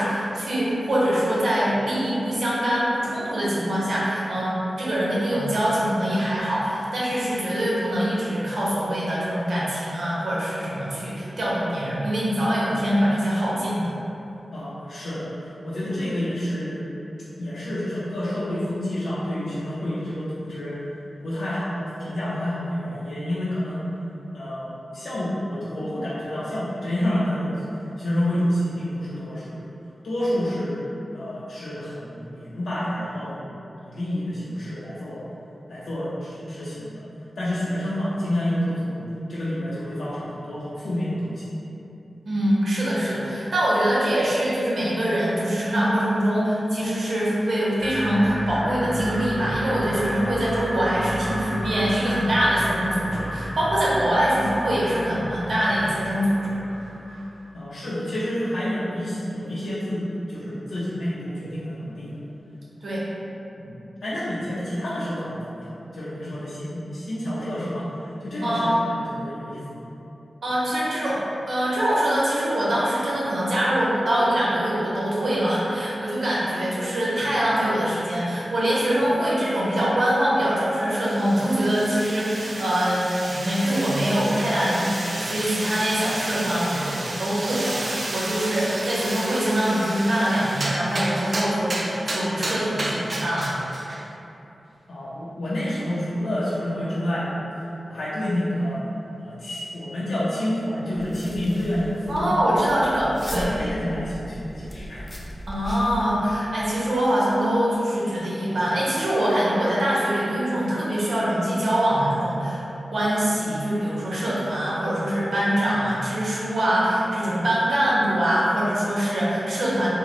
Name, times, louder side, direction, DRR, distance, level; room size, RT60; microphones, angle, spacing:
voice 1, 0.0-14.0 42.2-56.6 62.8-63.1 68.4-68.8 70.4-93.6 102.1-103.5 105.5-112.6 112.9-119.9, equal, 70° right, -7 dB, 0.8 m, -23 dB
voice 2, 14.5-16.8 17.4-20.8 21.2-23.8 24.3-27.5 28.0-29.6 30.0-30.8 31.1-35.3 35.7-37.0 37.4-39.0 39.3-41.5 57.5-60.0 60.3-62.2 63.6-63.8 64.0-68.7 68.9-69.8 94.9-98.9 99.2-102.3 103.3-105.1, left 1 dB, 80° left, -11 dB, 0.6 m, -29 dB
sound 1, 47.8-57.3, equal, 20° right, 0.7 m, -32 dB
sound 2, 81.0-94.1, right 1 dB, 45° right, 0.3 m, -32 dB
sound 3, 100.9-106.4, left 1 dB, 30° left, 0.4 m, -38 dB
3.7 x 2.0 x 3.1 m, 2.9 s
wide cardioid pair, 95°, 0 cm